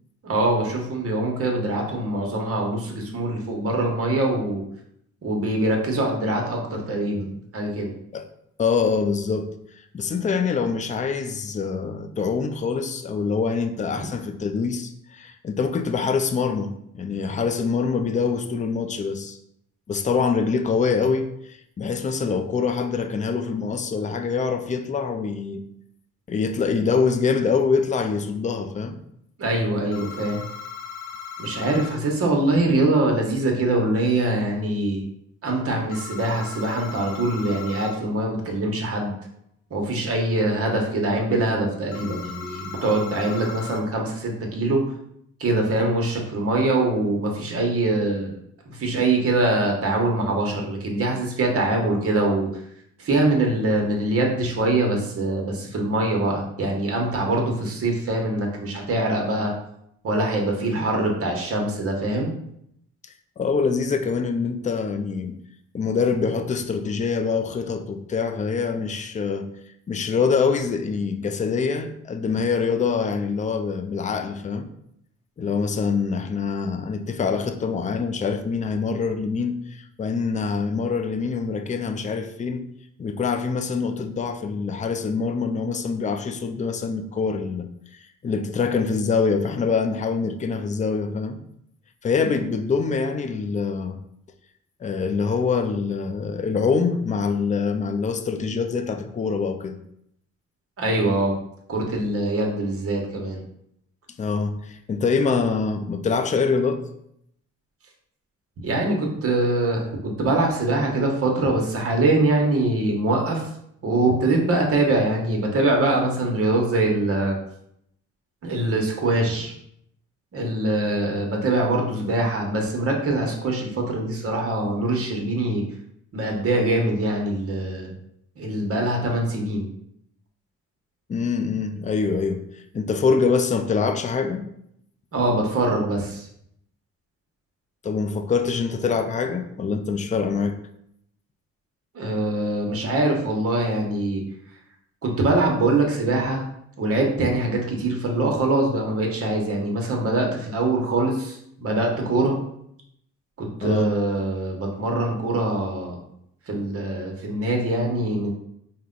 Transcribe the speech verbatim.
اه بشوفهم بيعوموا كده بدراعاتهم معظمها او نص جسمهم اللي فوق بره الميه و... وبيركزوا على الدراعات اكتر تقريبا، حاجه كده. اه اه بالظبط. بس انت يعني لو مش عايز آه، تعوم خالص، او اللي هو يعني انت احسن في التدويس، انت ممكن تبقى حارس مرمى. يعني حارس المرمى بيدوس طول الماتش بس. بس طبعا رجليه قوية قوي، بحيث مثلا لو كرة حد ركنها له في المقص ولا حاجة يعرف يطلع ويطلع يدوس جامد قوي ويطلع يصدها، فاهم؟ ايوه ايوه فاهم. مش عارف، حاسسها والله رياضه لذيذه كده، وان هي يعني امتع من السباحه. السباحه انت على طول يعني قاعد في المايه ما بتكلمش حد، ومفيش اي هدف كده، عين بلا هدف تقريبا يعني. بتقعد تعيم لك مثلا خمسة ستة كيلو كده فاهم، وشك في الميه ومفيش اي مفيش اي كده تعامل مع بشر. لكن دي حاسس فيها تعامل كده، وفيها من ال... من اليد شويه، بس بس في الميه بقى يعني امتع برضه في الصيف فاهم، انك مش هتعرق بقى ولا هيبقى فيه الحر بتاع الشمس ده فاهم. اه ولذيذة كمان ان انت يعني المدرب بيحط استراتيجية بقى وخطط وبتاع، فهي مش مش رياضة قوي زي- جسدية قد ما هي رياضة يعني اللي هو بالعقل، فاهم؟ اللي هو مثلا احنا هنتفق على خطة معينة، مش عارف مين هيمرر لمين، وبعدين هيمرر لمين يقوم راكنها مش عارف فين. وبيكون عارفين مثلا نقطة ضعف حارس المرمى، ان هو مثلا ما بيعرفش يصد مثلا الكور اللي اللي بتتركن في الزاوية، فاحنا بقى نحاول نركنها في الزاوية، فاهم؟ فهي بت- بتضم يعني ال- اللي هو ال- العوم مع ال- مع اللي هو استراتيجيات زي بتاعت الكورة بقى وكده. ايوه كرة اليد بالذات كمان. اه. انت ايه، ما ما بتلعبش اي رياضات؟ يعني كنت كنت بلعب سباحة كده في فترة، بس حاليا يعني موقف، وابتديت بقى اتابع، يعني بتابع بقى مثلا رياضات زي ال- السكواش. ال- بتابع برضه سباحة، بس مركز على السكواش الفترة دي الصراحة. نور الشربيني مأدية جامد يعني، ال- اللي بقالها ثماني سنين. امم ايوه ايوه. انت فرجة بس ما بتلعبش حاجة؟ اه بتفرج بس. طب وما فكرتش انت تلعب حاجة، ولا انت مش فارقة معاك؟ أه مش عارف والله يعني. كنت بلعب بقولك سباحة، ولعبت يعني حاجات كتير، فاللي هو خلاص بقى ما بقتش عايز. يعني مثلا بدأت في الأول خالص بدأت كورة. كنت اه. أه بتمرن كورة في ال- في النادي يعني من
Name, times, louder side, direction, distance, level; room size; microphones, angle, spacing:
voice 1, 0.2-4.6 5.2-7.9 29.4-30.4 31.4-35.0 35.4-39.1 39.7-44.8 45.4-48.3 48.7-52.5 53.0-59.5 60.0-62.3 100.8-101.4 101.7-103.4 108.6-113.5 113.8-117.4 118.4-119.5 120.3-125.6 126.1-127.9 128.4-129.7 135.1-136.3 141.9-144.2 145.0-146.4 146.8-152.4 153.4-156.0 156.5-158.3, right 2 dB, 50° right, 1.1 m, -23 dB
voice 2, 8.6-9.5 9.9-19.4 19.9-25.6 26.3-29.0 63.4-65.4 65.7-69.5 69.9-74.7 75.4-82.7 83.0-91.4 92.0-94.0 94.8-99.8 104.2-106.8 131.1-134.4 137.8-140.6 153.6-154.0, left 5 dB, 25° left, 0.4 m, -25 dB
sound 1, 29.9-32.0 35.9-38.0 41.9-43.8, left 7 dB, 65° left, 0.6 m, -37 dB
4.6 x 2.2 x 3.8 m
cardioid pair, 90°, 30 cm